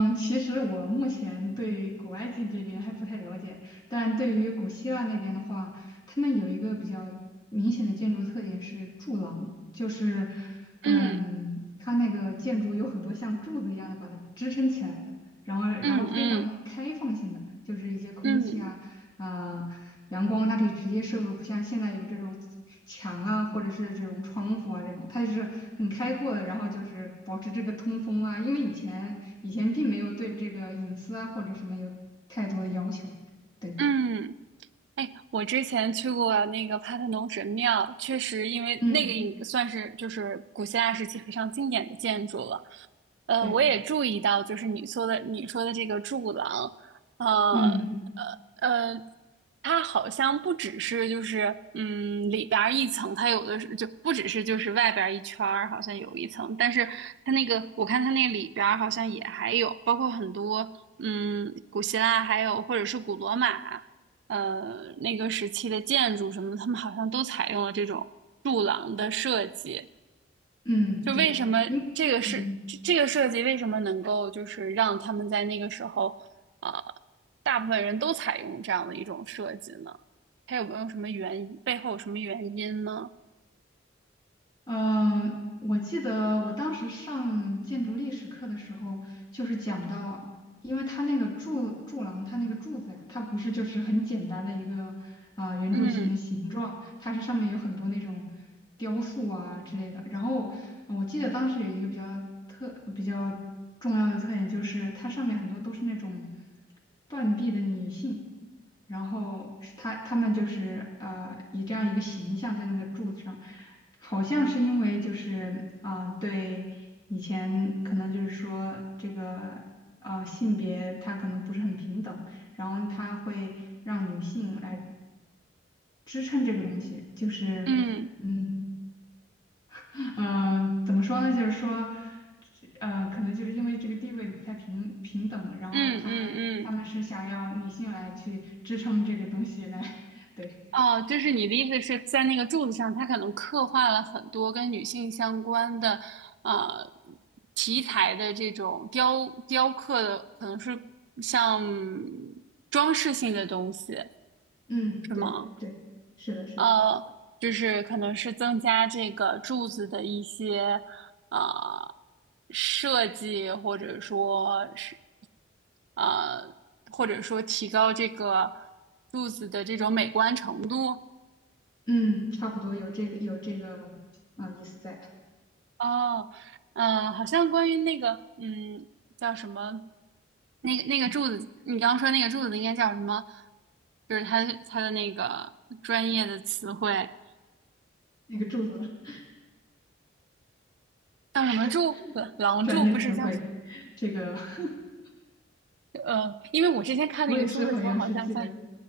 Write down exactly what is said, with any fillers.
嗯，其实我目前对古埃及这边还不太了解，但对于古希腊那边的话，他们有一个比较明显的建筑特点是柱廊，就是嗯嗯，它那个建筑有很多像柱子一样的把它支撑起来的，然后然后非常嗯嗯开放性的，就是一些空气嗯啊啊、阳光它可以直接摄入，不像现在有这种墙啊或者是这种窗户啊这种，它就是很开阔的，然后就是保持这个通风啊，因为以前以前并没有对这个隐私啊或者什么有太多的要求，对。嗯。哎，我之前去过那个帕特农神庙，确实因为那个嗯，应算是就是古希腊时期非常经典的建筑了。呃，我也对，注意到，就是你说的你说的这个柱廊，呃嗯呃呃，它好像不只是就是嗯里边儿一层，它有的是就不只是就是外边儿一圈儿，好像有一层，但是它那个我看它那个里边儿好像也还有，包括很多嗯古希腊还有或者是古罗马。呃，那个时期的建筑什么的，他们好像都采用了这种柱廊的设计。嗯，就为对，什么这个是这嗯这个设计为什么能够就是让他们在那个时候啊、呃大部分人都采用这样的一种设计呢？它有没有什么原因？背后有什么原因吗？嗯，我记得我当时上建筑历史课的时候，就是讲到，因为它那个柱柱廊，它那个柱子呀，它不是就是很简单的一个啊、呃圆柱形的嗯形状，它是上面有很多那种雕塑啊之类的。然后呃我记得当时有一个比较特比较重要的特点，就是它上面很多都是那种断臂的女性，然后他他们就是呃以这样一个形象在那个柱子上，好像是因为就是啊、呃对以前可能就是说这个呃性别它可能不是很平等，然后它会让女性来支撑这个东西，就是嗯嗯呃怎么说呢，就是说呃，可能就是因为这个地位不太平平等，然后嗯他们他们嗯嗯。是想要女性来去支撑这个东西来，对，哦，就是你的意思是在那个柱子上，它可能刻画了很多跟女性相关的呃题材的这种雕雕刻的，可能是像装饰性的东西，嗯，对是吗？对，是的，是的，呃，就是可能是增加这个柱子的一些呃设计，或者说是呃，或者说提高这个柱子的这种美观程度。嗯，差不多有这个有这个啊、意思在，哦，嗯，好像关于那个，嗯，叫什么？那个那个柱子，你刚刚说那个柱子应该叫什么？就是它它的那个专业的词汇那个柱子叫什么柱？不，廊柱专业不是叫什词汇，这个 么？呃，因因为我之前看那个书的时候，我也是很有好像在，兴趣的。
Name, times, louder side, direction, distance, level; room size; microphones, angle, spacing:
voice 1, 0.0-7.2 7.5-9.5 9.7-10.6 10.8-15.0 15.5-17.4 17.7-18.7 19.2-22.4 22.9-31.9 32.3-33.1 33.6-33.7 38.8-39.1 43.4-43.6 47.5-47.9 70.6-71.2 71.7-71.9 72.3-72.7 84.7-90.2 90.6-94.9 95.4-96.7 97.0-98.3 98.8-102.3 102.6-103.4 103.8-106.3 107.1-108.2 108.9-113.7 114.0-116.7 117.1-119.6 120.0-123.6 123.8-124.8 126.1-127.7 128.2-128.9 129.7-132.2 132.6-136.4 136.6-140.5 154.7-155.3 155.6-155.7 156.2-156.6 171.9-173.9 174.4-175.0 188.3-189.2 192.6-193.4 193.7-194.7 197.3-198.6, equal, 25° left, 2.3 m, -31 dB
voice 2, 10.8-11.2 15.8-16.5 18.2-18.7 33.8-34.4 35.0-42.9 43.3-46.7 47.2-47.8 48.2-48.4 48.6-49.1 49.6-63.8 64.3-68.1 68.4-69.9 71.1-76.3 76.6-76.8 77.5-80.0 80.5-83.1 95.7-96.1 127.7-128.2 135.7-136.7 140.7-147.2 147.6-150.9 151.2-152.3 152.7-154.1 155.1-155.5 156.6-157.1 157.4-161.9 162.5-165.0 166.0-166.5 166.9-168.7 169.1-171.0 175.8-178.9 179.2-179.8 180.6-183.2 184.1-185.5 185.8-187.1 191.3-193.3 195.9-198.5, right 7 dB, 65° right, 0.3 m, -28 dB
26.0 x 9.3 x 2.7 m
head